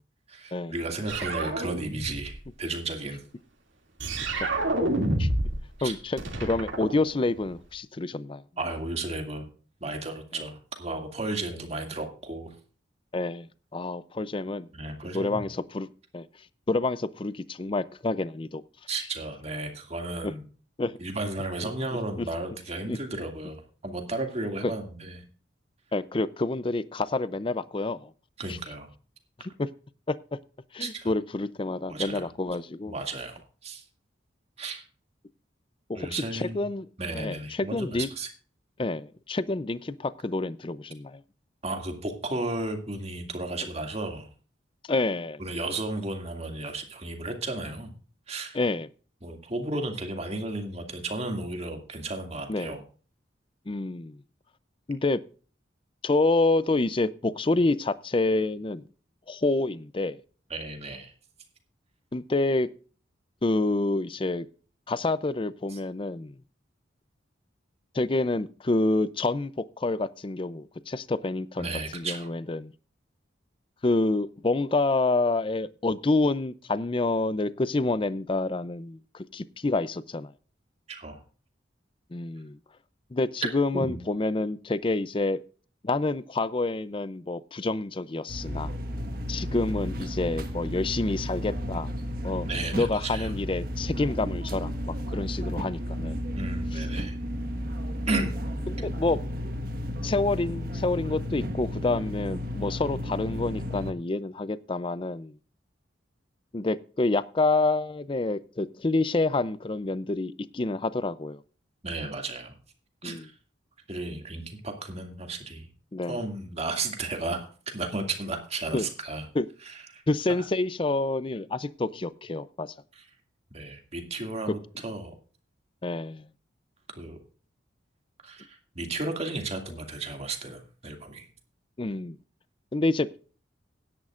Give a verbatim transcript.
네. 우리가 생각하는 그런 이미지, 대중적인. 형, 최, 그러면 오디오 슬레이브는 혹시 들으셨나요? 아, 오유슬레이브 많이 들었죠. 그거하고 펄잼도 많이 들었고. 네. 아, 펄잼은 네, 펄잼 노래방에서 부르, 네. 노래방에서 부르기 정말 극악의 난이도. 진짜, 네, 그거는 일반 사람의 성량으로는 나를 듣기가 힘들더라고요. 한번 따라 부르려고 그, 해봤는데, 네, 그리고 그분들이 가사를 맨날 바꿔요. 그러니까요. 진짜, 노래 부를 때마다 맨날 맞아요. 바꿔가지고. 맞아요. 뭐 혹시 요새, 최근, 네, 네네네. 먼저 최근 링, 말씀하세요. 네, 최근 링킨 파크 노래는 들어보셨나요? 아, 그 보컬 분이 돌아가시고 나서, 네, 물론 여성분 한번 역- 영입을 했잖아요. 네, 뭐, 호불호는 되게 많이 걸리는 것 같아요. 저는 오히려 괜찮은 것 네. 같아요. 음. 근데 저도 이제 목소리 자체는 호인데, 네네. 근데 그 이제 가사들을 보면은 되게는 그 전 보컬 같은 경우, 그 체스터 베닝턴 네, 같은 그쵸. 경우에는 그 뭔가의 어두운 단면을 끄집어낸다라는 그 깊이가 있었잖아요. 그쵸. 음. 근데 지금은 보면은 되게 이제 나는 과거에는 뭐 부정적이었으나 지금은 이제 뭐 열심히 살겠다. 어, 네네, 너가 하는 맞아요. 일에 책임감을 져라. 막 그런 식으로 하니까는. 음, 네네. 근데 뭐 세월인 세월인 것도 있고 그다음에 뭐 서로 다른 거니까는 이해는 하겠다마는 근데 그 약간의 그 클리셰한 그런 면들이 있기는 하더라고요. 네, 맞아요. 음. 확실히, 링킨 파크는 확실히 네. 처음 나왔을 때가 그나마 좀 낫지 그, 않았을까. 그, 그 아, 센세이션을 아직도 기억해요. 맞아. 네. 그, 미티오라부터, 예, 그, 미티오라까지 괜찮았던 것 같아요. 제가 봤을 때는, 앨범이. 음. 근데 이제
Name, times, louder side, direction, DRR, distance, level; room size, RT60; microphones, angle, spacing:
voice 1, 0.3-3.2 5.8-5.9 8.6-9.5 9.8-12.5 14.7-15.4 18.9-20.4 21.0-25.2 28.4-28.9 30.8-31.1 31.9-32.2 32.9-33.8 34.6-34.8 35.9-36.6 37.0-38.3 41.6-44.3 45.4-47.9 48.3-48.6 49.2-52.8 60.5-61.1 65.7-65.8 71.6-72.3 80.9-81.2 83.7-84.0 92.4-93.3 96.4-97.2 98.1-98.3 111.8-112.5 113.0-113.3 113.9-115.7 116.1-119.3 119.6-120.0 123.0-123.1 123.5-125.1 126.9-127.2 128.2-131.3, right 2 dB, 35° right, 4 dB, 2.3 m, -34 dB
sound 1, 1.1-2.4 4.0-5.7 5.9-7.6, right 1 dB, 80° right, 2.5 m, -28 dB
voice 2, 5.8-8.4 13.1-14.7 15.1-15.9 16.1-16.3 16.7-18.6 20.2-20.3 20.8-21.0 22.2-22.3 22.9-23.0 24.6-24.7 25.9-28.1 28.5-28.6 29.4-29.7 30.1-30.2 30.7-32.9 35.9-36.9 37.1-38.1 38.8-41.2 44.8-45.4 48.5-48.9 52.5-52.8 53.7-54.2 54.9-55.2 56.0-58.8 59.3-60.2 62.1-62.7 63.4-64.5 64.9-66.3 67.9-72.7 73.8-80.3 82.1-82.6 83.1-85.4 85.8-88.7 89.3-91.9 92.2-92.5 92.7-96.2 96.7-96.8 98.7-99.2 100.0-105.3 106.5-111.4 113.0-113.3 115.9-116.2 118.7-118.9 119.3-119.5 120.1-122.7 125.8-126.3 131.8-132.2 132.7-133.1, left 2 dB, 25° left, 16 dB, 0.5 m, -28 dB
sound 2, 88.3-103.9, equal, 50° right, 1.5 m, -33 dB
16.5 x 10.5 x 2.5 m, 0.38 s
head